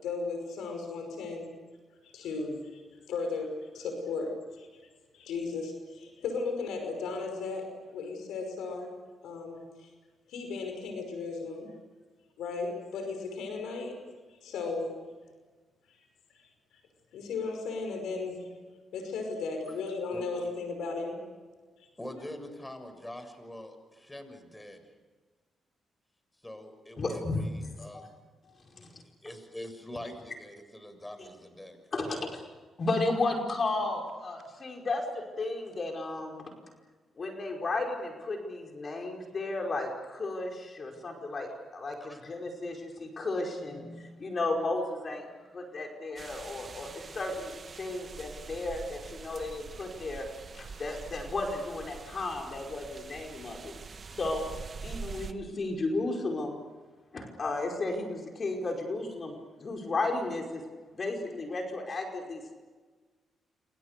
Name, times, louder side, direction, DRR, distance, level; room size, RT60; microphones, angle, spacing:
voice 1, 0.0-1.5 2.0-2.8 3.1-4.3 4.6-4.7 5.1-8.9 9.2-9.9 10.3-11.7 12.4-14.0 14.4-14.9 17.1-18.4 18.9-21.2, left 4 dB, 80° left, 5 dB, 5.5 m, -35 dB
voice 2, 22.0-24.8 26.4-28.1 29.2-31.8 32.0-32.3 40.9-41.1 42.0-42.2, left 1 dB, 15° left, 8 dB, 6.5 m, -44 dB
voice 3, 27.0-27.4 27.9-28.1 28.8-29.0 31.9-32.3 32.8-36.5 37.2-45.3 45.5-50.3 50.5-53.7 54.2-54.5 54.8-56.6 57.1-60.6 60.9-62.5, left 2 dB, 50° left, 2 dB, 5.1 m, -34 dB
sound 1, 46.2-55.3, right 5 dB, 50° right, 1.6 m, -45 dB
28.0 x 27.0 x 6.8 m, 1.4 s
supercardioid pair, 55°, 0 cm